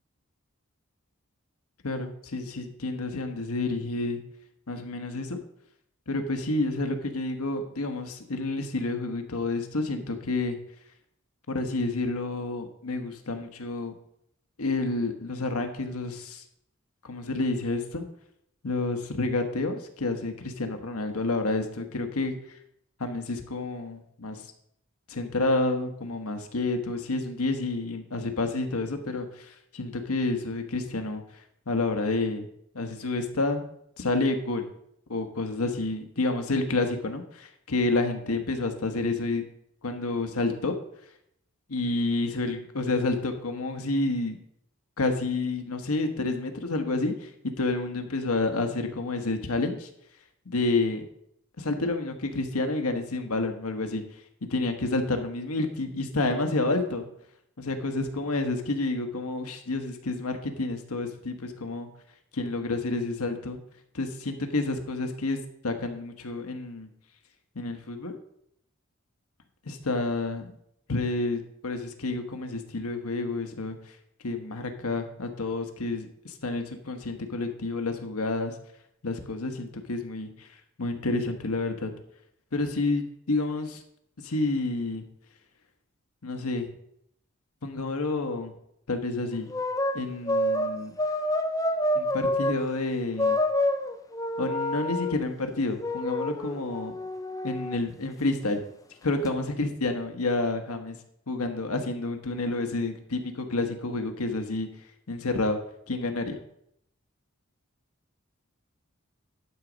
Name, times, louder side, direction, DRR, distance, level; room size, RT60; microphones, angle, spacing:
voice 1, 1.8-4.2 4.7-5.4 6.1-10.6 11.5-13.9 14.6-16.4 17.0-18.0 18.6-22.4 23.0-24.4 25.1-31.2 31.7-32.5 32.7-33.6 34.0-34.7 35.1-39.4 39.8-40.7 41.7-44.4 45.0-47.3 47.6-49.9 50.4-51.0 51.6-54.0 54.5-57.1 57.6-61.9 62.3-63.6 63.9-65.4 65.6-66.9 67.5-68.2 69.7-70.5 70.9-73.8 74.2-78.5 79.0-80.5 80.8-81.9 82.5-83.8 84.2-85.0 86.2-86.7 87.6-88.5 88.9-89.5 89.9-90.9 91.9-93.4 94.4-96.9 97.4-98.6 99.0-101.0 101.3-104.7 105.1-105.6 105.9-106.4, left 2 dB, 90° left, 6 dB, 1.2 m, -29 dB
sound 1, 89.3-92.6 93.2-95.2 95.8-97.8, left 1 dB, 15° left, 0.5 m, -27 dB
11.5 x 4.0 x 6.2 m, 0.74 s
head